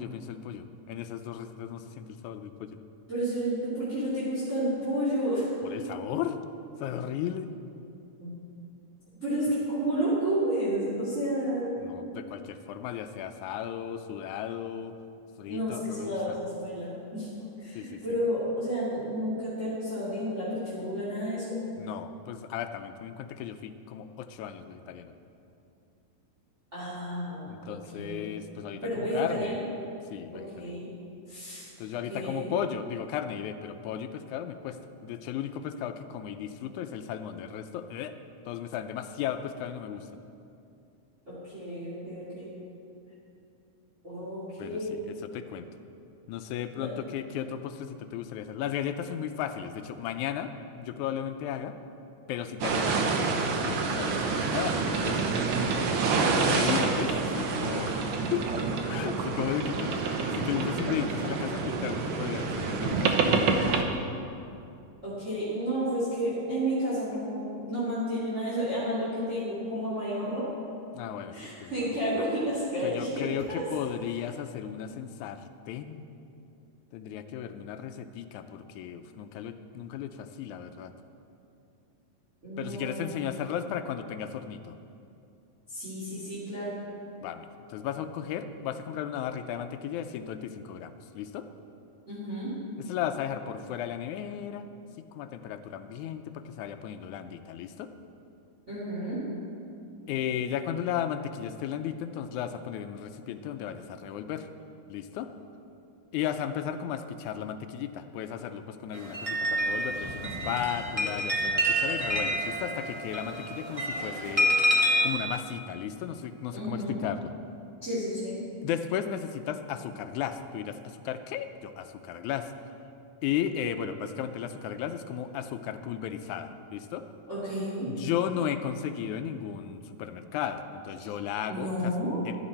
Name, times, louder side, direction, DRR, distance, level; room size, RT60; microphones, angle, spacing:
voice 1, 0.0-2.8 5.6-6.4 6.8-7.5 11.8-15.0 15.4-16.4 17.8-18.0 21.8-25.1 27.5-29.6 30.1-30.7 31.8-34.8 35.0-38.1 38.5-40.1 44.6-45.7 46.3-51.8 52.3-55.2 56.3-57.9 58.3-58.5 58.9-63.9 70.9-71.8 72.2-72.3 72.8-76.0 76.9-80.9 82.6-84.8 87.2-91.5 92.8-94.7 95.1-97.9 100.1-104.5 104.9-105.3 106.1-114.5 115.0-117.3 118.6-122.5 123.2-127.1 127.9-131.9 132.3-132.4, left 9 dB, 80° left, 9 dB, 1.9 m, -35 dB
voice 2, 3.1-5.5 8.2-8.3 9.2-11.7 15.5-17.3 17.6-21.6 26.7-28.3 28.7-29.6 30.3-30.9 31.3-31.7 32.1-32.5 41.3-42.5 44.0-44.9 46.7-46.9 65.0-70.5 71.3-73.1 73.5-73.6 82.4-83.4 85.7-86.8 92.1-92.6 98.7-99.2 116.5-117.0 117.8-118.4 127.3-127.9 131.5-132.2, equal, 20° right, -10 dB, 3.3 m, -31 dB
sound 1, 52.6-63.8, right 4 dB, 85° right, 1.1 m, -27 dB
sound 2, 108.9-115.1, equal, 60° right, 0.3 m, -28 dB
15.0 x 11.5 x 4.3 m, 2.6 s
omnidirectional pair, 3.6 m